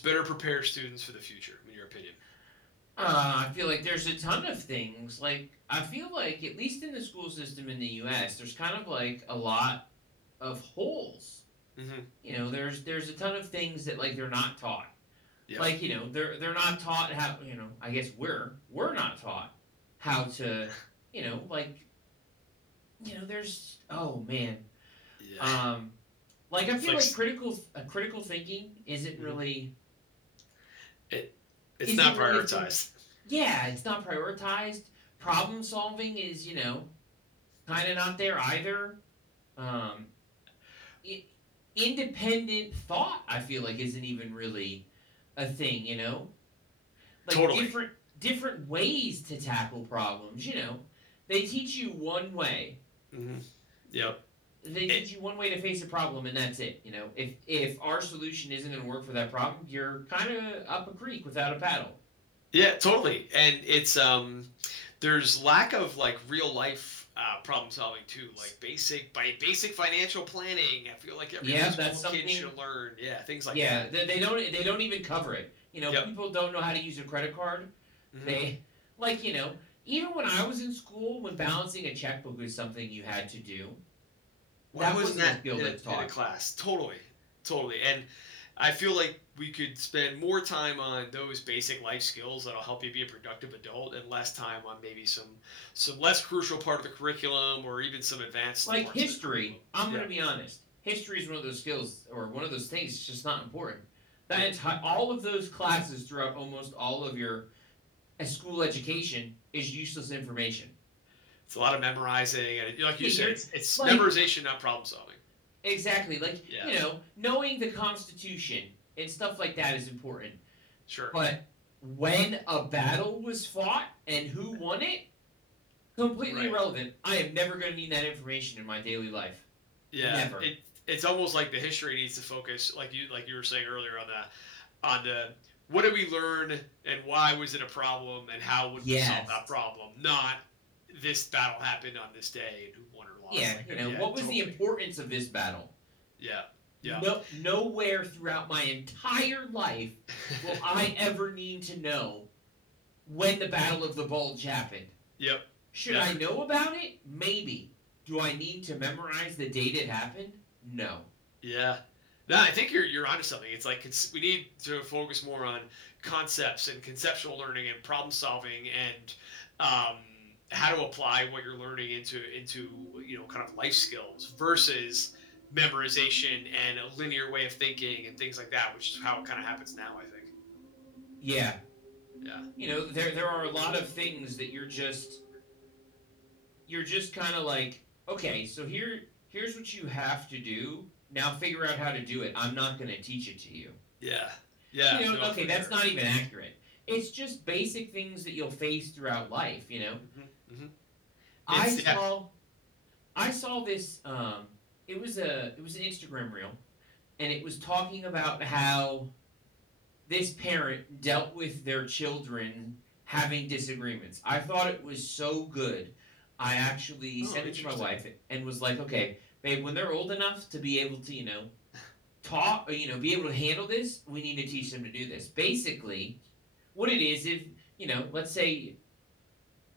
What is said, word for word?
better prepare students for the future, in your opinion? Uh, I feel like there's a ton of things. Like, I feel like, at least in the school system in the U S, there's kind of like a lot of holes. Mm-hmm. You know, there's there's a ton of things that like they're not taught. Yeah. Like, you know, they're they're not taught how, you know, I guess we're we're not taught how to, you know, like, you know, there's oh man, yeah. um, like I feel like, like critical uh, critical thinking isn't really. It it's not prioritized. Really, yeah, it's not prioritized. Problem solving is, you know, kind of not there either. Um, it, independent thought, I feel like, isn't even really a thing, you know? Like totally. different different ways to tackle problems, you know? They teach you one way. Mm-hmm. Yep. They teach it, you one way to face a problem, and that's it, you know? If if our solution isn't going to work for that problem, you're kind of up a creek without a paddle. Yeah, totally. And it's, um, there's lack of, like, real life Uh, problem solving too, like basic by basic financial planning. I feel like every yeah, that's kid should learn. Yeah, things like yeah, that. Yeah, they, they don't they don't even cover it. You know, yep. People don't know how to use a credit card. Mm-hmm. They like you know, even when I was in school, when balancing a checkbook was something you had to do. Why that wasn't that in, in a class? Totally, totally. And I feel like we could spend more time on those basic life skills that'll help you be a productive adult, and less time on maybe some some less crucial part of the curriculum, or even some advanced like history. I'm yeah. going to be honest. History is one of those skills, or one of those things. It's just not important. That enti- all of those classes throughout almost all of your school education is useless information. It's a lot of memorizing, and like you yeah, said, it's, it's like, memorization, not problem solving. Exactly. Like, yeah. you know, knowing the Constitution and stuff like that is important. Sure. But when a battle was fought and who won it, completely right. irrelevant. I am never going to need that information in my daily life. Yeah. Never. It, it's almost like the history needs to focus, like you like you were saying earlier, on the, on the what did we learn and why was it a problem and how would we yes. solve that problem, not this battle happened on this day and who won or lost. Yeah, like, you know, yeah, what was totally. the importance of this battle? Yeah, yeah. No, nowhere throughout my entire life will I ever need to know when the Battle of the Bulge happened. Yep. Should Never. I know about it? Maybe. Do I need to memorize the date it happened? No. Yeah. No, I think you're you're onto something. It's like it's, we need to focus more on concepts and conceptual learning and problem solving and um, how to apply what you're learning into into you know kind of life skills versus memorization and a linear way of thinking and things like that, which is how it kind of happens now, I think. Yeah. Yeah. You know, there there are a lot of things that you're just you're just kind of like, okay, so here here's what you have to do. Now figure out how to do it. I'm not going to teach it to you. Yeah. Yeah. You know, no, okay, that's sure. not even accurate. It's just basic things that you'll face throughout life, you know? Mm-hmm. Mm-hmm. I yeah. saw I saw this um it was a it was an Instagram reel, and it was talking about how this parent dealt with their children having disagreements. I thought it was so good. I actually oh, sent it to my wife and was like, okay, babe, when they're old enough to be able to, you know, talk, or, you know, be able to handle this, we need to teach them to do this. Basically, what it is, if, you know, let's say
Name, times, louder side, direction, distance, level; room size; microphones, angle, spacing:
voice 1, 0.0-2.1 11.8-12.0 15.5-15.7 20.7-20.8 25.2-25.7 26.9-27.1 29.2-29.4 30.7-31.2 31.8-32.8 40.6-41.0 47.3-47.7 53.1-53.5 53.9-54.1 54.9-55.0 62.5-73.8 75.9-76.0 78.1-78.4 84.7-87.1 87.4-89.1 89.4-93.3 93.6-98.9 99.3-99.4 99.9-100.1 104.4-104.5 111.5-113.3 113.6-115.0 116.5-116.7 120.9-121.1 126.3-126.6 129.9-130.5 130.9-135.3 135.7-140.4 140.9-144.4 146.2-146.4 146.8-147.0 150.1-150.6 155.2-155.4 155.9-156.0 161.4-161.8 162.3-180.2 182.3-182.5 194.0-194.4 194.7-195.7 200.2-200.7 201.5-202.0 217.2-217.9 221.7-221.9 224.5-224.6, left 5 dB, 60° left, 0.4 m, -31 dB
voice 2, 3.0-5.4 5.7-9.8 10.4-11.4 12.2-14.8 15.6-19.4 20.0-20.7 21.1-21.7 23.0-24.6 24.9-25.9 26.5-27.5 27.9-29.7 31.9-32.6 33.2-34.8 35.2-36.8 37.7-38.9 39.6-40.0 41.0-41.2 41.8-44.8 45.4-46.3 47.3-47.8 48.1-50.8 51.3-52.7 54.6-61.9 68.4-68.5 71.4-72.5 73.5-75.4 75.7-77.7 78.2-78.5 79.0-79.5 79.9-83.8 84.7-86.0 98.7-100.6 100.8-103.8 104.3-107.4 108.2-110.7 113.0-113.3 113.8-114.0 115.6-118.7 119.0-120.3 121.1-121.3 121.8-125.0 126.0-129.4 130.0-130.4 138.8-139.2 143.3-145.6 146.8-149.9 150.4-152.2 153.1-154.9 155.7-157.6 158.1-160.4 160.6-161.0 181.2-181.5 182.6-185.1 186.7-187.7 188.1-189.0 189.3-190.8 191.1-193.7 194.9-196.5 196.9-200.0 201.5-202.2 203.1-204.5 204.9-206.5 207.2-209.0 210.1-212.7 213.1-216.1 216.4-218.0 218.3-219.1 219.4-221.5 222.2-226.1 226.7-227.5 227.8-228.7, equal, 10° left, 0.9 m, -33 dB
sound 1, 172.5-186.9, right 2 dB, 50° right, 1.4 m, -50 dB
2.5 x 2.4 x 2.6 m
head